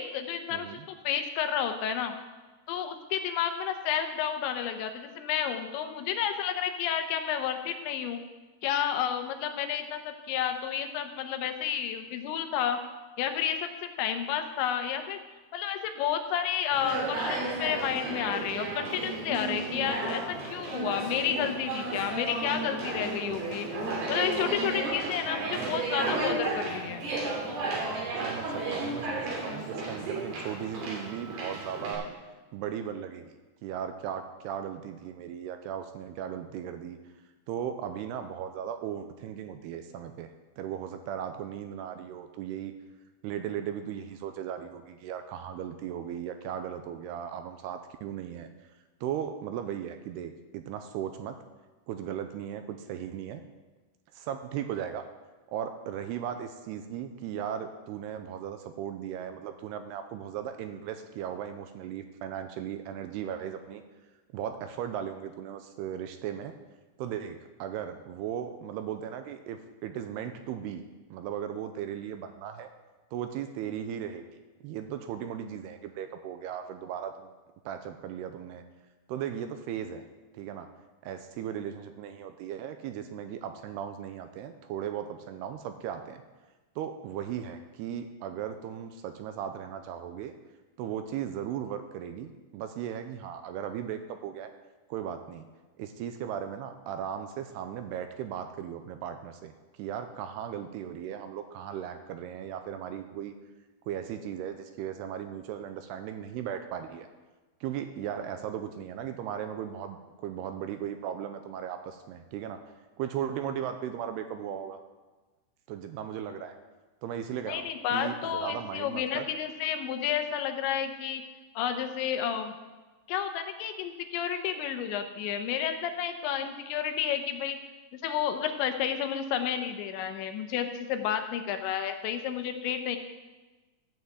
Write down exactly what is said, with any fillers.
जो इंसान उस चीज हम्म। को फेस कर रहा होता है ना, तो उसके दिमाग में ना सेल्फ डाउट आने लग जाता है। जैसे मैं हूं तो मुझे ना ऐसा लग रहा है कि यार क्या मैं वर्थ इट नहीं हूँ, क्या अ, मतलब मैंने इतना सब किया तो ये सब मतलब ऐसे ही फिजूल था, या फिर ये सब सिर्फ टाइम पास था, या फिर मतलब ऐसे बहुत सारे क्वेश्चंस मेरे माइंड में आ रहे हैं और कंटिन्यूअसली आ रहे हैं कि यार ऐसा क्यों हुआ, मेरी गलती थी क्या, मेरी क्या गलती रह गई होगी। मतलब ये छोटी छोटी चीजें है ना मुझे बहुत ज्यादा बॉदर कर रही है। मैं अंडरस्टैंड कर रहा हूँ, एक छोटी सी चीज भी बहुत ज्यादा बड़ी बन लगेगी कि यार क्या क्या गलती थी मेरी, या क्या उसने क्या गलती कर दी। तो अभी ना बहुत ज्यादा ओवर थिंकिंग होती है इस समय पे। तेरे को हो सकता है रात को नींद ना आ रही हो, तू यही लेटे लेटे भी तू यही सोचे जा रही होगी कि यार कहाँ गलती हो गई, या क्या गलत हो गया, अब हम साथ क्यों नहीं है। तो मतलब वही है कि देख, इतना सोच मत, कुछ गलत नहीं है, कुछ सही नहीं है, सब ठीक हो जाएगा। और रही बात इस चीज की कि यार तूने बहुत ज्यादा सपोर्ट दिया है, मतलब तूने अपने आप को बहुत ज्यादा इन्वेस्ट किया होगा इमोशनली, फाइनेंशियली, एनर्जी वाइज, अपनी बहुत एफर्ट डाले होंगे तूने उस रिश्ते में। तो देख, अगर वो मतलब बोलते हैं ना कि if it is meant to be, मतलब अगर वो तेरे लिए बनना है तो वो चीज तेरी ही रहेगी। ये तो छोटी मोटी चीजें हैं कि ब्रेकअप हो गया फिर दोबारा तुम पैचअप कर लिया तुमने, तो देख ये तो फेज है, ठीक है ना। ऐसी कोई रिलेशनशिप नहीं होती है कि जिसमें कि अप्स एंड डाउन्स नहीं आते हैं, थोड़े बहुत अप्स एंड डाउन सबके आते हैं। तो वही है कि अगर तुम सच में साथ रहना चाहोगे तो वो चीज जरूर वर्क करेगी। बस ये है कि हाँ, अगर अभी ब्रेकअप हो गया है, कोई बात नहीं, इस चीज के बारे में ना आराम से सामने बैठ के बात करियो अपने पार्टनर से कि यार कहाँ गलती हो रही है, हम लोग कहाँ लैग कर रहे हैं, या फिर हमारी कोई कोई ऐसी चीज है जिसकी वजह से हमारी म्यूचुअल अंडरस्टैंडिंग नहीं बैठ पा रही है। क्योंकि यार ऐसा तो कुछ नहीं है ना कि तुम्हारे में कोई बहुत कोई बहुत बड़ी कोई प्रॉब्लम है तुम्हारे आपस में, ठीक है ना। कोई छोटी मोटी बात पे ही तुम्हारा ब्रेकअप हुआ होगा, तो जितना मुझे लग रहा है। तो मैं इसीलिए कह नहीं रहा नहीं, हूँ बात कि तो ज्यादा ऐसी हो माइंड गई मत ना कर। कि जैसे मुझे ऐसा लग रहा है कि अ, जैसे अ, क्या होता है ना कि एक इनसिक्योरिटी बिल्ड हो जाती है मेरे अंदर ना, एक इनसिक्योरिटी है कि भाई जैसे वो अगर स- सही से मुझे समय नहीं दे रहा है, मुझे अच्छे से बात नहीं कर रहा है, सही से मुझे ट्रीट नहीं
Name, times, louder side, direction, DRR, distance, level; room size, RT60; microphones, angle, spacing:
voice 1, 0.0-2.2 2.7-8.2 8.6-12.8 13.2-15.2 15.5-23.7 24.1-27.0 117.4-121.2 121.6-122.5 123.1-127.6 127.9-133.0, left 9 dB, 90° left, 7 dB, 3.2 m, -31 dB
voice 2, 0.5-0.9 25.4-25.8 28.2-32.1 32.5-33.3 33.6-37.0 37.5-40.3 40.6-42.7 43.2-48.5 49.0-51.4 51.9-53.4 54.1-55.0 55.5-63.8 64.3-66.5 67.0-70.8 71.1-72.7 73.1-74.2 74.6-77.3 77.7-78.6 79.1-80.0 80.3-80.7 81.0-86.2 86.8-90.3 90.8-94.5 94.9-95.4 95.8-99.5 99.8-103.3 103.9-107.1 107.6-112.6 113.0-114.8 115.7-116.6 117.0-119.3, right 9 dB, 80° right, 8 dB, 2.5 m, -37 dB
Conversation, 16.7-31.9, right 3 dB, 60° right, 4.6 m, -33 dB
14.0 x 6.0 x 7.9 m, 1.2 s
omnidirectional pair, 5.1 m